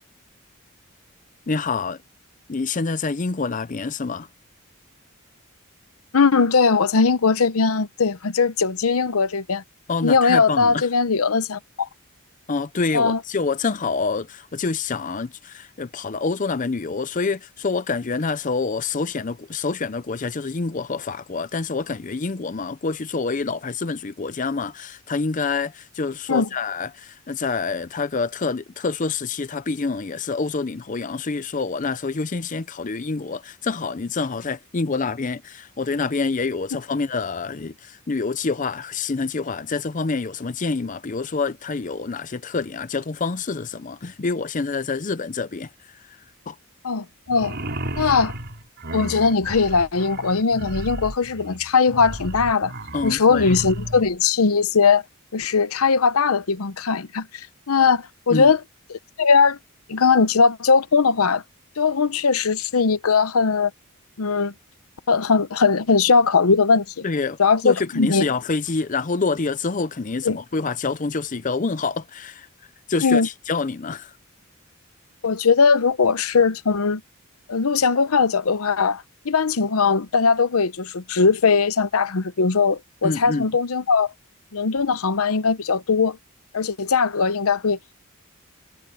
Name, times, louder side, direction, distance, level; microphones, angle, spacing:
voice 1, 1.5-2.0 2.5-4.3 9.9-10.9 12.5-46.2 46.5-46.6 52.9-53.6 58.3-58.5 67.0-67.4 67.6-72.5 72.9-74.1 83.0-83.5, left 4 dB, 35° left, 0.5 m, -27 dB
voice 2, 6.1-9.6 10.0-11.9 12.9-13.2 26.3-26.5 46.8-47.6 47.9-48.3 48.9-52.7 53.0-55.0 55.3-58.6 58.9-59.6 59.9-61.4 61.8-63.7 64.2-64.5 65.1-67.0 67.4-68.2 70.2-70.4 73.0-73.3 75.2-77.0 77.5-84.1 84.5-86.2 86.5-88.0, left 5 dB, 85° left, 0.8 m, -19 dB
sound 1, 47.3-54.1, right 1 dB, 55° right, 5.0 m, -33 dB
head